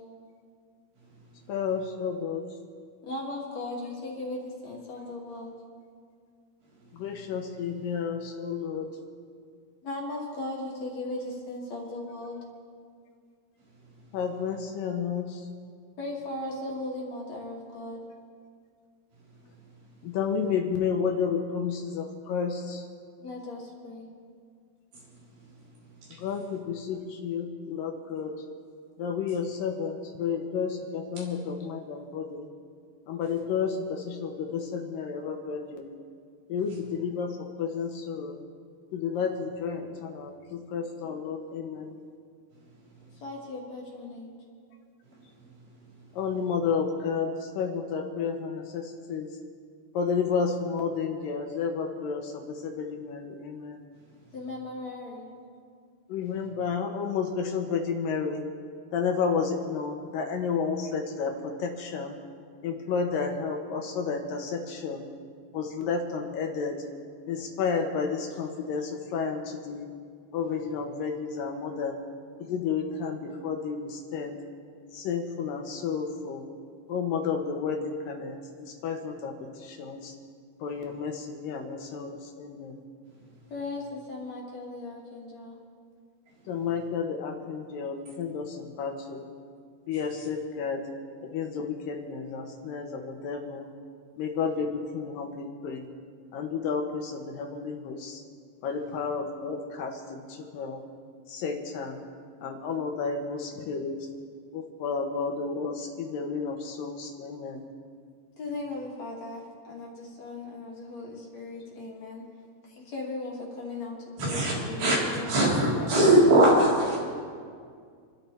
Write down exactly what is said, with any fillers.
Spouse robots Love of God, you take away the sins of the world. graciously hear us, O Lord. Lamb of God, you take away the sins of the world. Have mercy on us, Pray for us, the Holy Mother of God. that we may be made worthy of the promises of Christ. Let us pray. Grant, we beseech you, Lord God, that we, your servants, by your grace and your health of mind and body, and by the glorious intercession of the Blessed Mary, our Virgin, may we be delivered from present sorrow to delight in joy eternal, through Christ our Lord. Amen. Fly to your patronage. Holy Mother of God, despite not our prayers and necessities, but deliver us from all dangers, ever glorious of the Blessed Virgin Mary. Amen. The Memorare. Remember, O most gracious Virgin Mary, that never was it known that anyone who fled to thy protection, implored thy help, or sought thy intercession was left unaided. Inspired by this confidence, we fly unto thee, O Virgin of Virgins, our Mother. We do the we can before thee we stand, sinful and sorrowful. O Mother of the Word incarnate, despise not our petitions, but in your mercy hear and answer us. Amen. Prayers to Saint Michael the Archangel. Saint Michael the Archangel, defend us in battle. Be our safeguard against the wickedness and snares of the devil. May God rebuke him, we humbly pray. And do thou, Prince of the heavenly hosts, by the power of God, cast into hell Satan and all of thy evil spirits, who prowl about the world, seeking the ruin of souls. Amen. In the name of the Father, and of the Son, and of the Holy Spirit. Amen. Thank you everyone for coming out to pray.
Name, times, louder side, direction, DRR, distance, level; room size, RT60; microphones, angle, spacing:
voice 1, 1.5-2.4 6.9-8.9 14.1-15.4 20.0-22.8 26.2-28.3 29.0-32.5 33.1-35.9 36.5-38.4 38.9-41.9 46.1-49.3 49.9-53.8 56.1-58.5 58.9-62.1 62.6-65.0 65.5-66.8 67.3-69.9 70.3-72.0 72.5-74.4 74.9-76.4 76.9-80.1 80.6-82.8 86.5-89.3 89.9-90.8 91.2-93.7 94.2-95.9 96.3-98.2 98.6-100.8 101.3-102.0 102.4-104.0 104.5-107.6, left 6 dB, 70° left, 3 dB, 2.6 m, -31 dB
voice 2, 3.0-5.5 9.8-12.4 16.0-18.0 23.2-24.1 43.2-44.3 54.3-55.3 83.5-85.6 108.3-112.2 112.7-115.9, left 2 dB, 45° left, -3 dB, 3.4 m, -37 dB
voice 3, 114.2-114.5 114.8-115.0 115.3-117.0, right 1 dB, 90° right, -6 dB, 6.2 m, -21 dB
29.5 x 12.5 x 3.4 m, 2.1 s
omnidirectional pair, 4.5 m